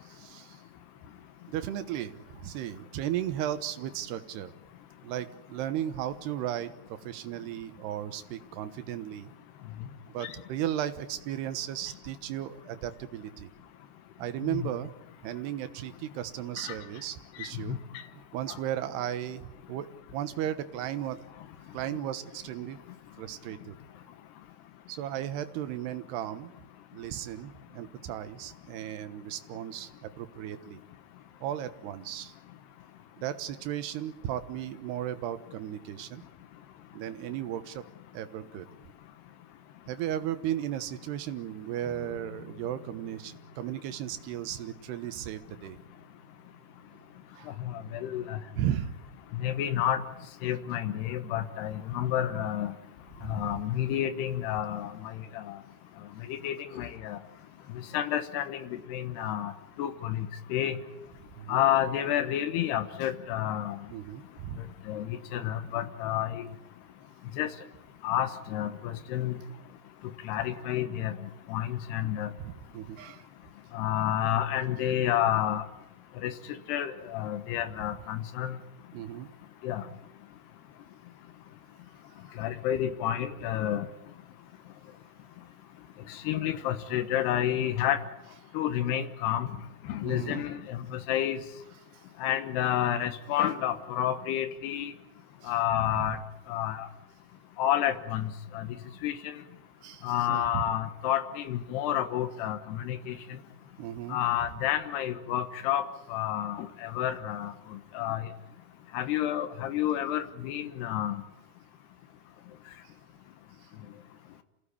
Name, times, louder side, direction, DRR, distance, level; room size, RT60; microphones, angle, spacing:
voice 1, 0.1-0.6 1.5-4.5 5.0-9.3 10.1-13.5 14.2-14.9 15.2-17.8 18.3-21.2 21.7-22.8 23.2-23.8 24.9-26.5 26.9-30.8 31.4-32.3 33.2-36.2 36.9-37.8 38.1-38.7 39.9-45.8 47.4-47.5 48.6-48.9 53.2-53.6 61.4-61.6 63.9-64.6 72.4-73.3 78.9-79.3 90.0-90.4 95.4-95.5 95.9-96.2 98.8-99.0 99.8-100.6 103.8-104.2, right 11 dB, 85° right, 11 dB, 3.3 m, -35 dB
voice 2, 17.4-17.8 18.5-18.6 47.6-48.4 49.3-50.0 50.4-52.7 53.3-55.6 56.3-57.2 57.9-59.5 59.8-60.8 61.5-63.8 64.9-66.5 67.4-67.5 68.0-69.4 70.3-71.2 71.5-72.3 73.7-75.6 76.2-76.3 76.7-78.6 79.6-79.8 82.4-83.9 86.3-88.0 88.5-89.5 89.9-91.4 92.2-94.9 95.5-96.2 96.5-96.9 97.6-98.7 99.0-99.4 100.0-103.2 104.1-105.8 106.1-107.5 107.9-108.3 108.9-111.2, left 11 dB, 90° left, 9 dB, 3.3 m, -30 dB
sound 1, 41.8-48.4, left 3 dB, 35° left, 2.9 m, -54 dB
28.0 x 17.0 x 8.6 m, 0.96 s
omnidirectional pair, 4.6 m